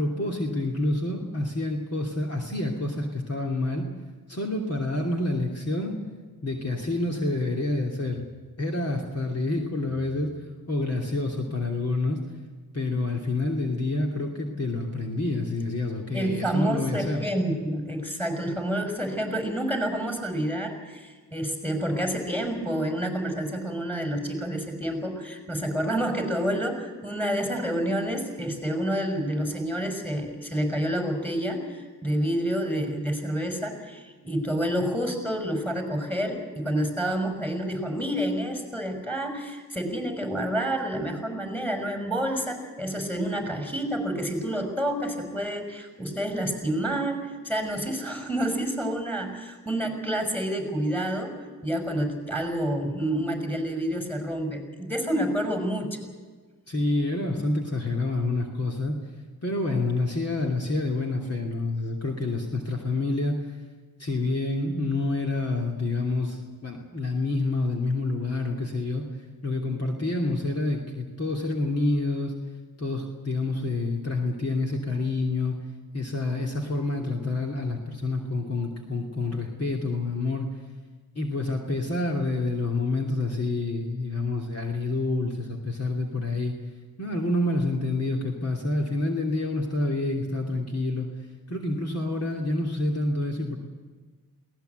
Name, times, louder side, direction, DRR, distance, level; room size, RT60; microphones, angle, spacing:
voice 1, 0.0-3.9 4.3-6.0 6.4-8.3 8.6-10.3 10.7-12.2 12.7-17.2 56.7-59.0 59.4-63.6 64.0-69.0 69.4-72.3 72.8-75.6 75.9-80.5 81.1-86.6 87.0-91.1 91.5-93.6, left 2 dB, 40° left, 0 dB, 3.0 m, -28 dB
voice 2, 16.1-56.1, right 1 dB, 5° left, 5 dB, 5.8 m, -29 dB
22.5 x 18.0 x 8.2 m, 1.4 s
cardioid pair, 85°, 37 cm